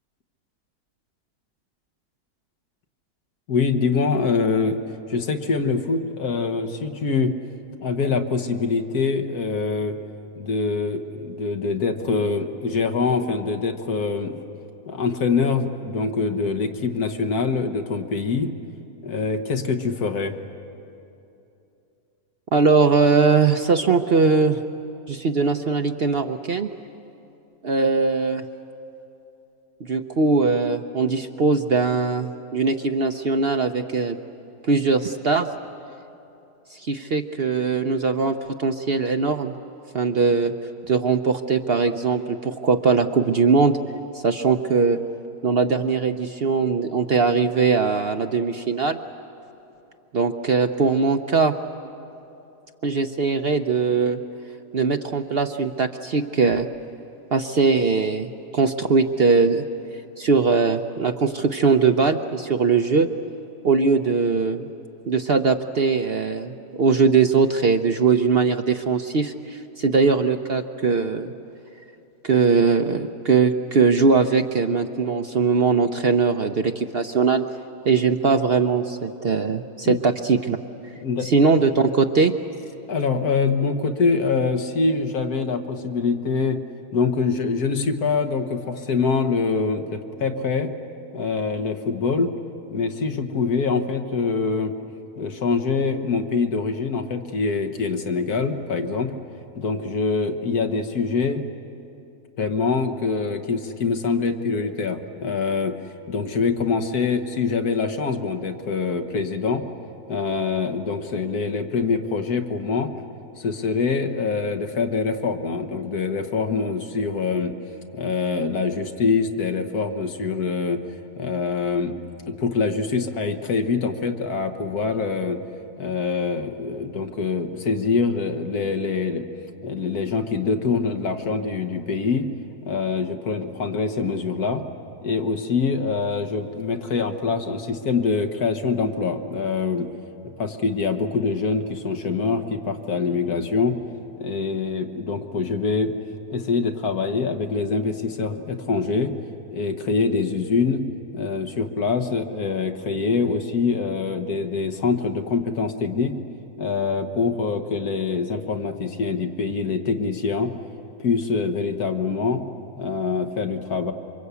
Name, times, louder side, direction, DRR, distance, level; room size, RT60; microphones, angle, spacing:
voice 1, 3.5-4.8 5.1-7.3 7.8-10.0 10.4-14.4 14.9-18.5 19.0-20.3 79.9-80.0 81.0-81.3 82.9-86.6 86.9-90.7 91.1-92.3 92.7-94.7 95.2-99.1 99.6-101.4 102.4-105.7 106.1-109.6 110.1-112.9 113.4-117.5 117.9-120.8 121.2-122.0 122.3-125.4 125.8-129.3 129.6-132.3 132.6-134.6 135.0-139.9 140.4-143.8 144.2-145.9 146.3-149.1 149.5-150.8 151.1-156.1 156.6-160.5 161.0-162.4 162.8-163.9, left 4 dB, 75° left, 6 dB, 1.8 m, -24 dB
voice 2, 22.5-24.6 25.1-26.7 27.6-28.4 29.8-34.2 34.7-35.5 36.7-39.5 39.9-40.5 40.9-43.7 44.1-45.0 45.4-49.0 50.1-51.5 52.8-54.2 54.7-56.7 57.3-59.6 60.2-63.1 63.6-64.7 65.1-71.3 72.2-77.4 77.9-80.6 81.2-82.3, right 4 dB, 50° right, 6 dB, 0.8 m, -20 dB
27.5 x 24.5 x 8.3 m, 2.8 s
omnidirectional pair, 1.6 m